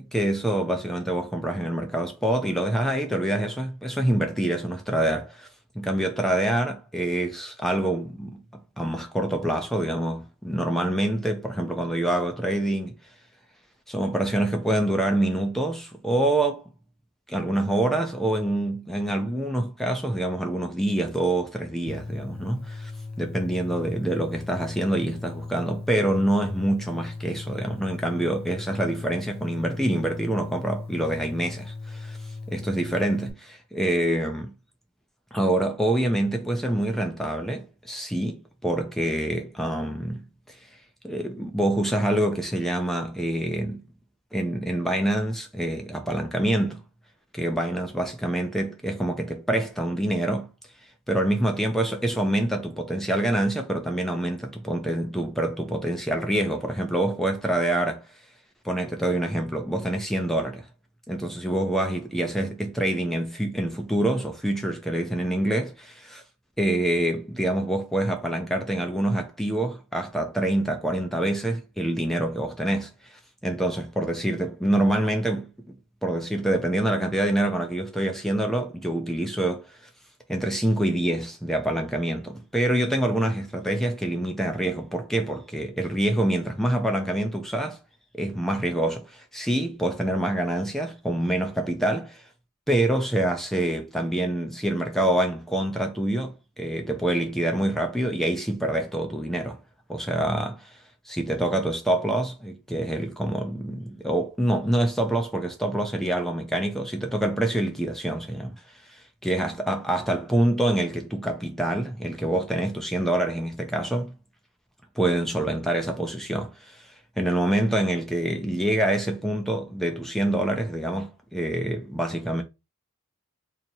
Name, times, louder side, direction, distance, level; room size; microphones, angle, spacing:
voice 1, 0.0-5.5 5.8-8.4 8.8-12.9 13.9-16.6 17.3-22.9 23.2-32.2 32.5-34.5 35.3-40.6 41.0-43.8 44.3-46.8 47.3-50.5 51.1-58.0 58.6-60.7 61.1-66.2 66.6-75.8 76.0-79.8 80.3-87.8 88.1-92.2 92.7-99.6 99.9-100.7 101.1-108.6 108.9-114.2 115.0-116.9 117.2-122.4, right 1 dB, ahead, 0.5 m, -26 dB
sound 1, 21.9-33.3, left 3 dB, 70° left, 1.2 m, -38 dB
2.9 x 2.7 x 4.3 m
head